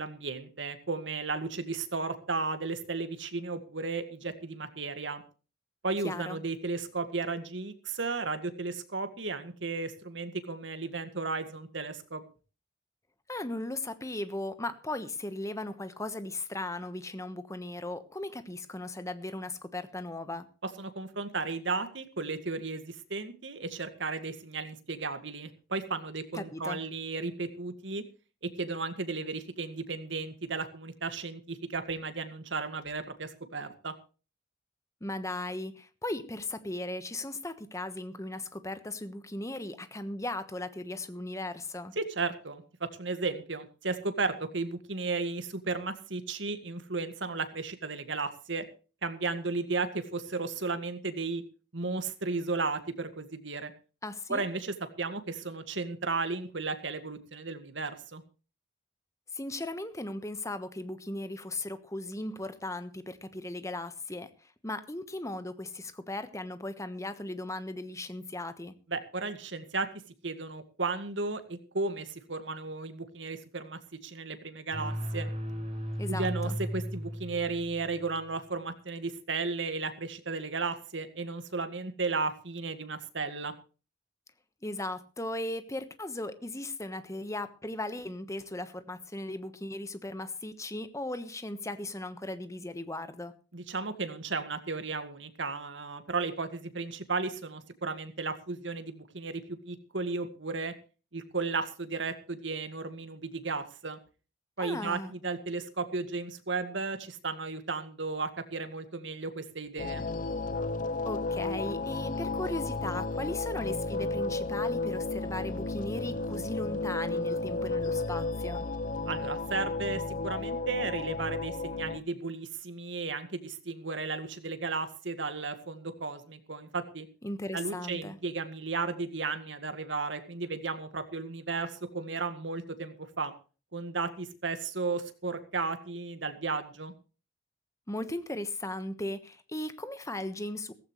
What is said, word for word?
l'ambiente, come la luce distorta delle stelle vicine oppure i getti di materia. Poi usano Chiaro. dei telescopi a raggi X, radiotelescopi e anche strumenti come l'Event Horizon Telescope. Ah, non lo sapevo, ma poi se rilevano qualcosa di strano vicino a un buco nero, come capiscono se è davvero una scoperta nuova? Possono confrontare i dati con le teorie esistenti e cercare dei segnali inspiegabili. Poi fanno dei Capito. controlli ripetuti e chiedono anche delle verifiche indipendenti dalla comunità scientifica prima di annunciare una vera e propria scoperta. Ma dai, poi per sapere, ci sono stati casi in cui una scoperta sui buchi neri ha cambiato la teoria sull'universo? Sì, certo, ti faccio un esempio. Si è scoperto che i buchi neri supermassicci influenzano la crescita delle galassie, cambiando l'idea che fossero solamente dei mostri isolati, per così dire. Ah Ora sì? invece sappiamo che sono centrali in quella che è l'evoluzione dell'universo. Sinceramente non pensavo che i buchi neri fossero così importanti per capire le galassie, ma in che modo queste scoperte hanno poi cambiato le domande degli scienziati? Beh, ora gli scienziati si chiedono quando e come si formano i buchi neri supermassicci nelle prime galassie. Studiano Esatto. se questi buchi neri regolano la formazione di stelle e la crescita delle galassie e non solamente la fine di una stella. Esatto, e per caso esiste una teoria prevalente sulla formazione dei buchi neri supermassicci o gli scienziati sono ancora divisi a riguardo? Diciamo che non c'è una teoria unica, però le ipotesi principali sono sicuramente la fusione di buchi neri più piccoli oppure il collasso diretto di enormi nubi di gas. Poi i dati Ah, dal telescopio James Webb ci stanno aiutando a capire molto meglio queste idee. ok, e per curiosità, quali sono le sfide principali per osservare buchi neri così lontani nel tempo e nello spazio? Allora, serve sicuramente rilevare dei segnali debolissimi e anche distinguere la luce delle galassie dal fondo cosmico. Infatti, la luce Interessante. impiega miliardi di anni ad arrivare, quindi vediamo proprio l'universo come era molto tempo fa, con dati spesso sporcati dal viaggio. Molto interessante. E come fa il James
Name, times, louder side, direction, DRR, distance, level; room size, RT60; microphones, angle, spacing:
voice 1, 0.0-5.2 5.8-12.2 20.8-28.0 28.6-33.9 42.0-42.6 43.0-48.6 49.0-51.4 51.7-53.7 54.3-58.2 68.9-69.9 70.2-75.3 76.1-83.5 93.5-100.7 101.1-104.0 104.6-110.0 119.1-127.1 127.5-133.3 133.7-136.9, right 3 dB, 75° right, 10 dB, 1.9 m, -34 dB
voice 2, 6.0-6.4 13.3-20.5 26.3-26.8 35.0-41.9 54.0-54.5 59.3-68.7 76.0-76.6 84.6-93.3 104.6-105.1 111.0-118.6 127.2-128.2 137.9-140.7, left 1 dB, 15° left, 11 dB, 1.2 m, -37 dB
sound 1, 74.7-78.1, equal, 30° right, 4.0 m, -35 dB
sound 2, 109.8-122.0, left 3 dB, 45° left, 0.8 m, -33 dB
16.5 x 15.0 x 3.2 m, 0.35 s
head